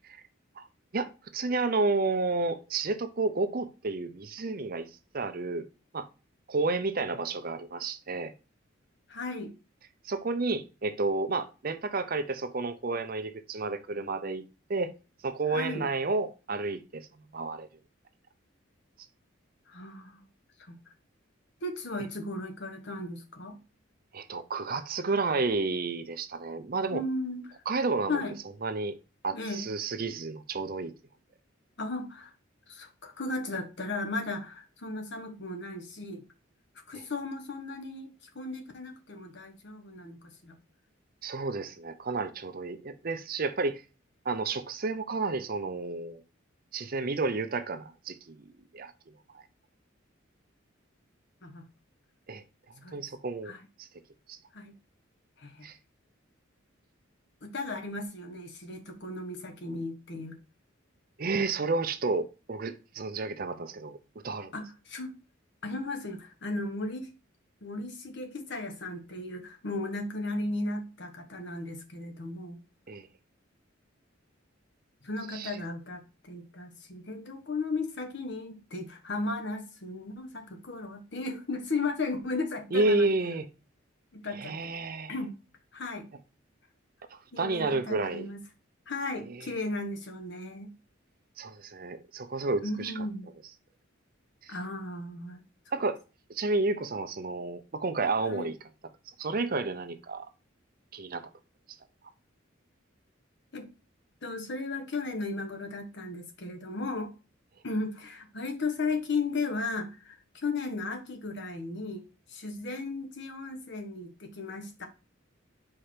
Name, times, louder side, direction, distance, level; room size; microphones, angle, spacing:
voice 1, 0.9-4.9 5.1-5.7 5.9-6.1 6.5-8.3 10.0-14.4 14.7-14.9 15.2-17.1 17.3-17.7 24.1-27.0 27.7-28.2 28.6-29.0 29.2-30.9 36.9-37.0 41.2-43.8 44.2-46.2 46.7-48.9 49.3-49.4 52.3-52.4 52.8-53.5 53.8-53.9 54.3-54.4 55.6-55.8 61.2-64.0 64.2-64.5 72.9-73.1 75.3-75.6 82.7-83.5 84.3-85.1 87.1-88.3 89.2-89.5 91.4-92.9 94.4-94.6 95.7-96.0 96.3-98.5 99.2-100.3 100.9-101.3 101.7-101.8, right 3 dB, 45° right, 0.6 m, -31 dB
voice 2, 9.1-9.5 15.5-15.9 19.7-20.2 20.6-20.8 21.6-23.6 26.9-27.6 28.1-28.4 29.3-29.7 31.8-32.3 32.7-36.2 36.9-40.5 51.4-51.6 52.8-53.0 53.4-53.6 54.5-54.7 55.4-55.7 57.4-60.4 64.5-65.1 65.6-67.1 67.6-72.6 75.0-83.1 84.1-84.7 85.1-85.3 85.7-86.1 87.3-88.4 88.9-90.7 92.6-93.3 94.5-95.4 98.3-98.5 103.5-103.7 104.2-107.1 107.6-114.9, left 3 dB, 55° left, 1.2 m, -35 dB
5.1 x 4.5 x 4.4 m
head